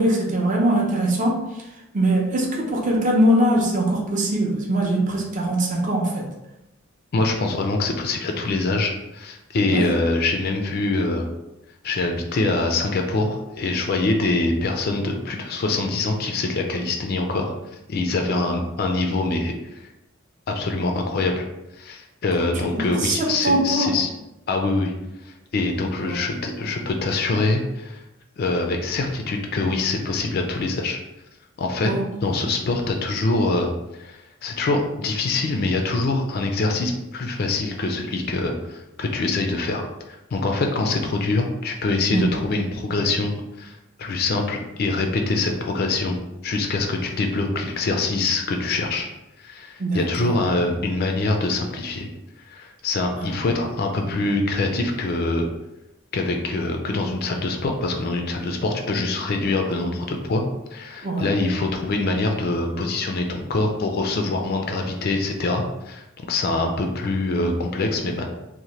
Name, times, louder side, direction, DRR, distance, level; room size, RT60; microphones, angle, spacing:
voice 1, 0.0-1.4 1.9-6.2 9.7-9.9 22.7-24.0 26.1-26.2 31.8-32.3 42.1-42.3 49.8-50.3 53.2-53.4 61.0-61.3, right 1 dB, 35° right, -1 dB, 0.5 m, -22 dB
voice 2, 7.1-11.3 11.8-17.5 17.9-19.8 20.5-21.4 21.8-24.1 24.5-24.9 25.3-28.0 28.4-31.0 31.6-31.9 32.2-33.7 33.9-43.3 43.6-43.7 44.0-49.1 49.4-52.1 52.5-55.5 56.1-60.4 60.7-68.3, left 3 dB, 45° left, 3 dB, 0.3 m, -24 dB
2.8 x 2.1 x 3.0 m, 0.93 s
head